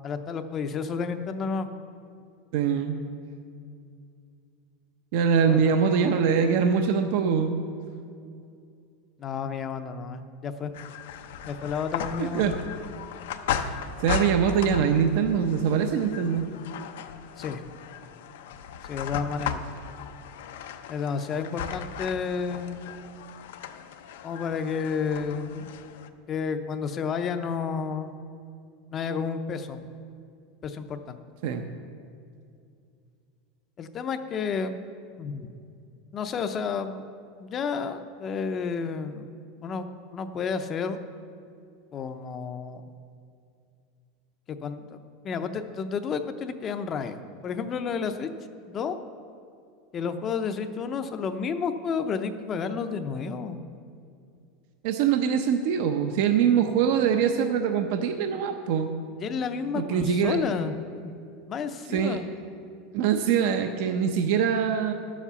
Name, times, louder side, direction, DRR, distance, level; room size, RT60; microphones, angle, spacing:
voice 1, 0.0-1.7 5.5-5.8 9.2-10.7 11.5-12.5 17.4-17.6 18.9-19.6 20.9-22.8 24.2-25.6 26.3-28.2 28.9-29.9 30.6-31.2 33.8-34.7 35.2-35.5 36.1-37.0 37.4-39.3 39.6-41.0 41.9-42.8 44.5-45.0 45.2-48.3 48.7-49.0 49.9-53.6 59.2-60.7 61.0-61.1 61.5-62.2, left 5 dB, 25° left, 9 dB, 0.5 m, -31 dB
voice 2, 2.5-3.0 5.1-7.6 12.2-12.6 13.5-13.7 14.0-16.4 31.4-31.6 54.8-58.9 59.8-60.4 61.9-62.2 62.9-64.9, right 7 dB, 55° right, 6 dB, 0.6 m, -23 dB
sound 1, 10.7-26.1, left 7 dB, 80° left, 0.6 m, -36 dB
10.5 x 7.3 x 6.9 m, 2.4 s
supercardioid pair, 170°, 0 cm